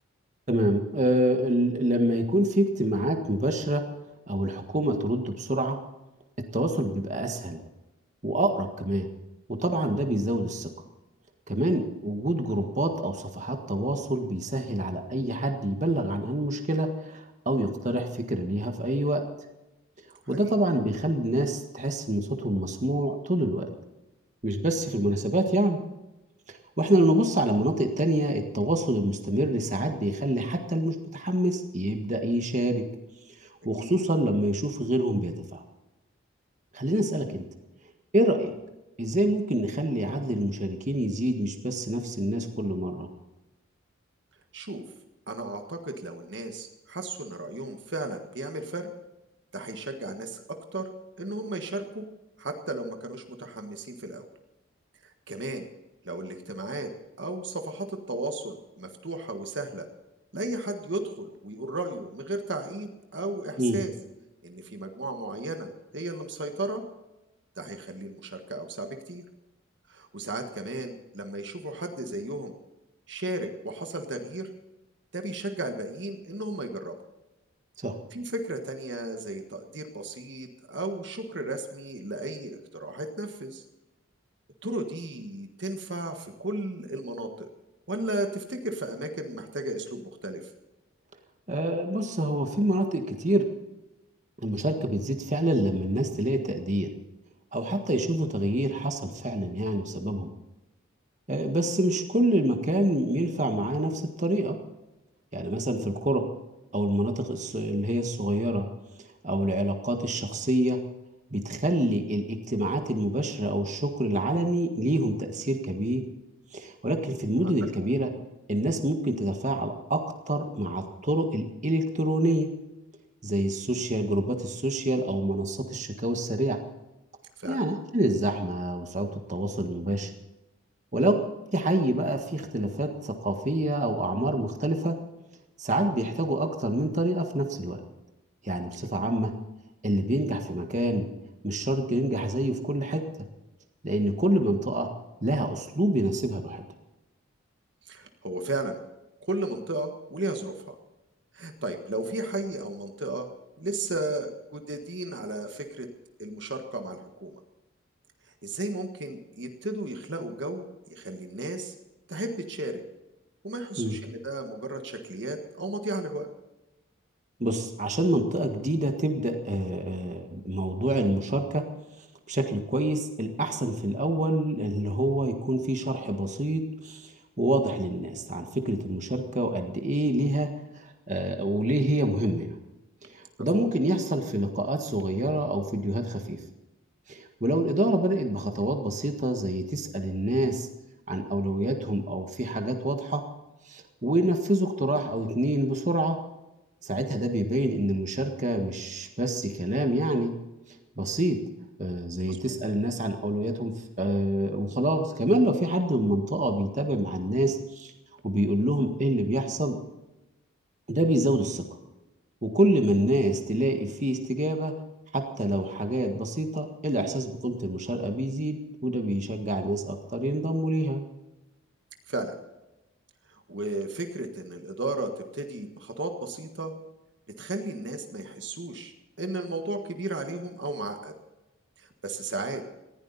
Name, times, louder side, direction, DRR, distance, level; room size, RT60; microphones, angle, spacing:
voice 1, 0.5-3.8 4.3-5.8 6.5-7.6 8.2-9.1 9.5-10.7 11.5-19.2 20.3-23.7 24.4-25.8 26.5-32.8 33.4-35.6 36.7-37.4 38.1-38.5 39.0-43.1 63.6-63.8 77.8-78.0 91.5-93.4 94.4-96.9 97.5-100.3 101.3-104.6 105.3-106.2 106.7-108.7 109.2-110.8 111.3-116.0 116.5-118.1 118.5-120.0 120.3-122.5 123.2-126.6 127.4-130.1 130.9-131.2 131.5-134.9 135.6-137.8 138.4-139.3 139.8-141.1 141.4-143.0 143.8-144.9 145.2-146.6 163.8-163.9 167.4-171.6 172.3-180.5 180.7-182.6 183.0-186.4 187.1-190.7 191.1-193.2 193.6-196.2 196.8-200.3 201.0-201.4 201.8-207.9 208.2-209.8 210.9-211.6 212.4-214.7 215.1-221.0, right 1 dB, 35° right, 5 dB, 1.6 m, -27 dB
voice 2, 44.5-44.8 45.3-48.9 49.5-50.9 51.2-52.0 52.4-54.3 55.0-55.7 56.0-56.9 57.2-59.9 60.3-63.9 64.4-66.8 67.6-69.2 69.9-72.5 73.1-74.5 75.1-76.9 78.1-83.6 84.6-87.5 87.9-90.5 117.4-117.6 127.4-127.6 138.8-139.1 147.9-148.8 149.3-150.8 151.3-153.3 153.6-155.9 156.2-157.3 158.4-161.7 162.1-162.8 163.4-166.3 183.5-183.7 202.3-202.6 222.1-222.3 223.3-226.7 227.4-228.9 229.2-231.1 231.8-232.6, right 2 dB, 55° right, 5 dB, 1.5 m, -34 dB
19.5 x 15.5 x 4.1 m, 0.99 s
head